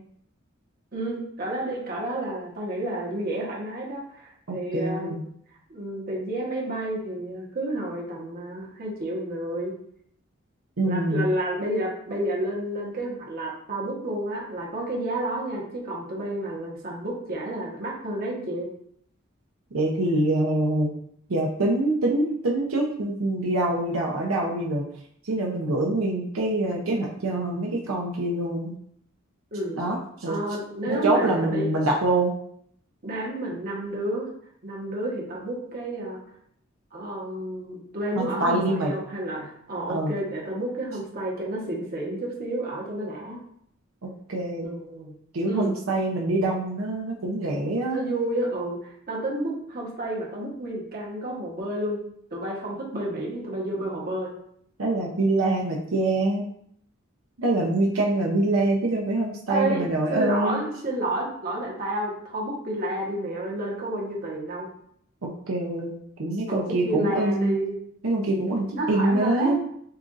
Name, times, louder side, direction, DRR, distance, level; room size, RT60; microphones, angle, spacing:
voice 1, 0.9-5.2 5.7-9.8 10.8-18.7 29.5-29.9 30.3-31.7 33.0-34.3 34.6-36.2 36.9-43.4 44.6-45.1 45.5-45.8 47.9-54.4 59.5-64.7 66.5-67.8 68.7-69.6, right 1 dB, 45° right, -4 dB, 1.2 m, -30 dB
voice 2, 4.5-5.2 10.8-11.3 19.7-20.9 21.3-24.8 25.3-28.7 29.8-30.4 30.9-32.3 38.2-38.9 39.9-40.1 44.3-44.7 45.3-48.0 54.8-56.5 57.4-60.6 65.5-65.9 66.2-67.6 68.0-69.6, right 2 dB, 90° right, -2 dB, 0.7 m, -25 dB
6.8 x 2.5 x 2.6 m, 0.68 s
head